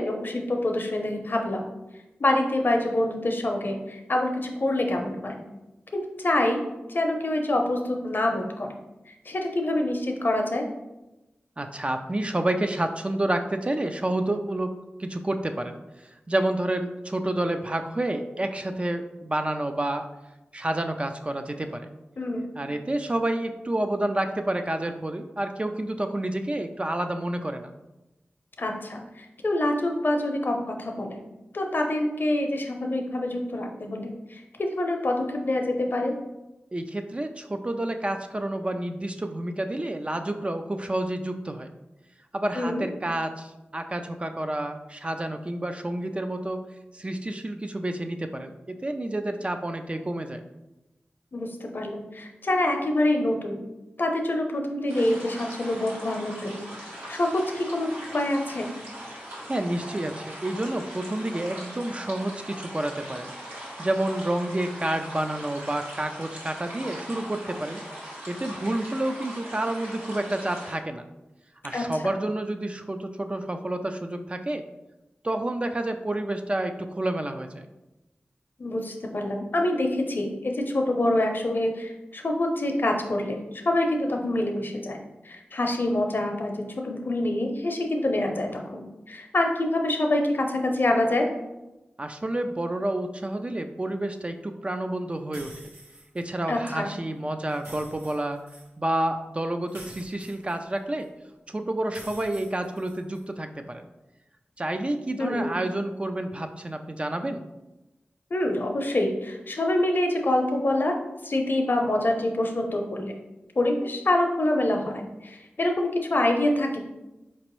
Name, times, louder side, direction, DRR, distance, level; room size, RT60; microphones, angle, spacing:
voice 1, 0.0-1.6 2.2-5.4 5.9-6.6 6.9-8.7 9.3-10.6 22.2-22.4 28.6-31.2 31.5-36.1 42.6-42.8 51.3-53.6 54.0-56.7 57.1-58.7 71.7-72.1 78.6-85.0 85.2-91.3 96.5-96.9 105.2-105.6 108.3-111.0 111.2-113.1 113.6-116.8, left 1 dB, 55° left, 3 dB, 0.6 m, -26 dB
voice 2, 11.6-15.8 16.0-20.1 20.5-21.9 22.6-27.7 36.7-41.7 42.3-46.6 46.9-50.4 59.5-63.3 63.8-67.8 68.3-71.0 71.6-74.6 75.2-77.7 92.0-95.5 96.1-98.4 98.8-101.1 101.5-103.9 104.6-107.4, right 1 dB, 30° right, 6 dB, 0.3 m, -29 dB
sound 1, 54.9-70.7, right 1 dB, 85° right, 1.3 m, -40 dB
sound 2, 95.3-96.2 97.5-98.7 99.7-101.1 101.9-103.2, right 1 dB, 70° right, 1.3 m, -47 dB
4.3 x 3.0 x 3.0 m, 1.0 s
cardioid pair, 45°, 4 cm